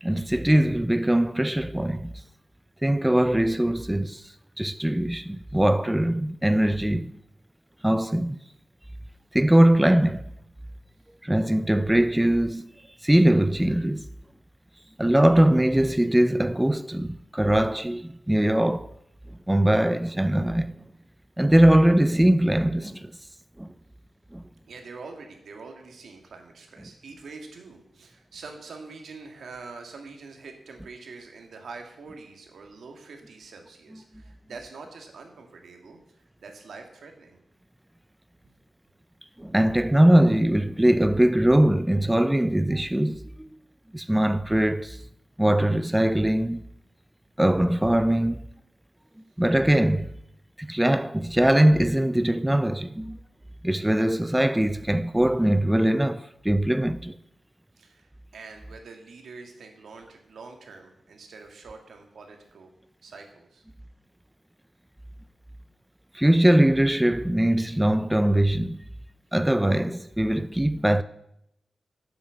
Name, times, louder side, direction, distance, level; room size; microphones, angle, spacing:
voice 1, 0.0-2.1 2.8-7.1 7.8-8.4 9.3-10.3 11.2-12.7 13.0-14.1 15.0-18.9 19.5-20.7 21.4-23.1 23.6-23.7 24.3-24.4 39.4-43.5 43.9-45.0 45.4-46.6 47.4-48.5 49.4-50.1 50.6-53.2 53.6-57.1 66.1-68.8 69.3-71.0, right 1 dB, 10° right, 0.4 m, -21 dB
voice 2, 24.7-37.4 57.8-62.7 63.0-63.6, right 4 dB, 75° right, 1.9 m, -45 dB
8.0 x 7.8 x 6.4 m
cardioid pair, 65°, 0 cm